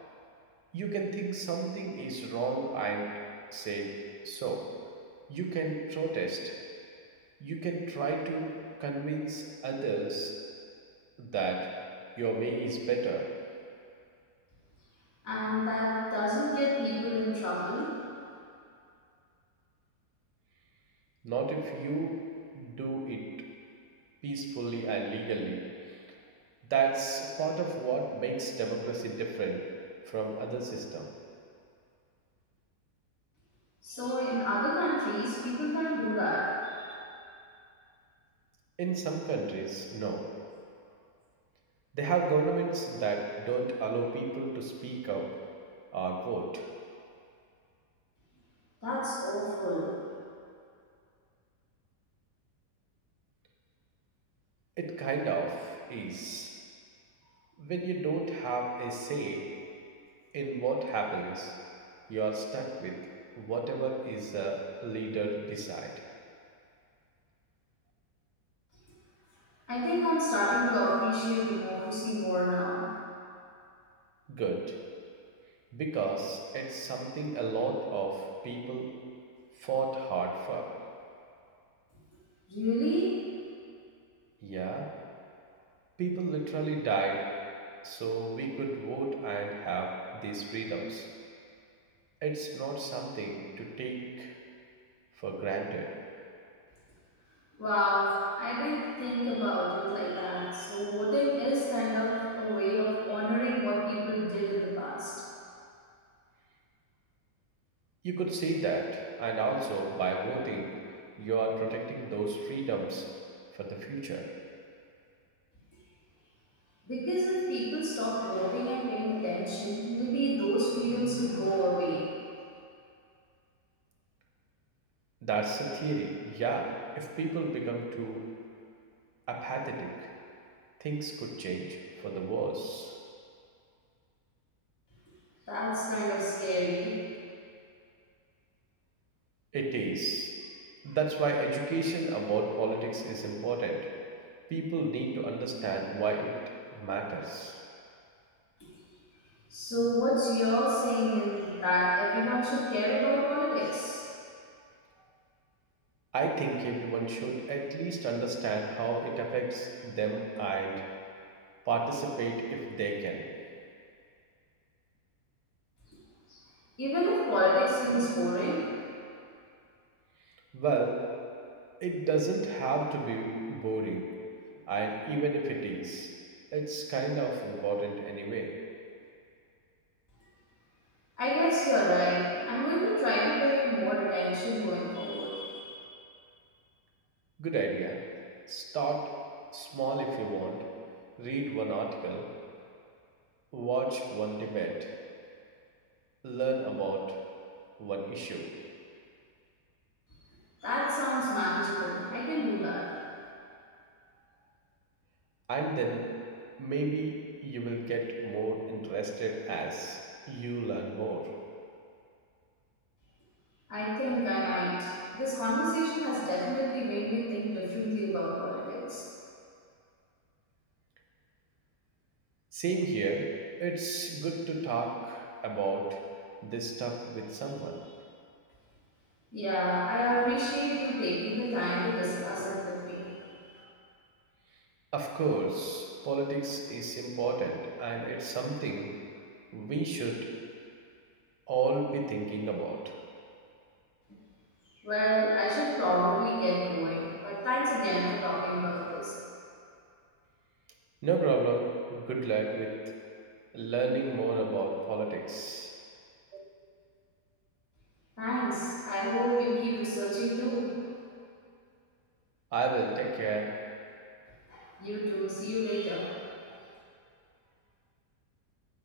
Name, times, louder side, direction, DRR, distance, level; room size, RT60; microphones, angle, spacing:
voice 1, 0.7-3.1 3.5-3.9 4.2-4.6 5.3-6.6 7.4-8.5 8.8-10.3 11.2-11.7 12.2-13.2 21.2-22.1 22.5-23.2 24.2-25.6 25.9-26.0 26.7-29.6 30.1-31.1 38.8-40.2 41.9-45.3 45.9-46.7 54.8-56.5 57.6-59.4 60.3-61.5 62.1-63.0 63.4-65.9 74.3-74.8 75.7-78.9 79.6-80.7 84.4-84.9 86.0-87.2 87.8-91.1 92.2-94.3 95.2-95.9 108.0-110.7 111.2-113.1 113.5-114.3 125.2-128.2 129.3-130.1 130.8-132.9 139.5-140.3 140.8-143.8 144.5-146.4 146.7-147.6 156.1-160.8 161.7-163.2 170.5-171.0 171.8-174.0 174.7-176.1 176.5-178.6 187.4-188.0 188.5-189.0 189.5-190.6 191.2-192.3 193.5-194.9 196.2-197.2 197.8-198.5 205.5-206.0 206.6-207.2 207.4-210.0 210.3-211.2 222.5-223.3 223.6-226.0 226.4-227.8 234.9-238.9 239.5-240.2 241.5-243.0 251.0-252.7 253.5-255.7 262.5-263.5, right 4 dB, 80° right, 1 dB, 1.5 m, -32 dB
voice 2, 15.2-17.9 33.8-36.9 48.8-49.9 69.7-72.9 82.5-83.1 97.6-105.1 116.8-122.1 135.5-137.0 149.5-154.0 166.3-166.4 166.8-168.7 181.2-185.8 200.6-202.9 213.7-219.0 229.3-233.3 233.5-233.6 244.8-249.1 258.2-260.8 264.5-266.1 266.4-266.6, equal, 10° left, -7 dB, 1.2 m, -29 dB
7.4 x 4.8 x 4.7 m, 2.4 s
omnidirectional pair, 1.8 m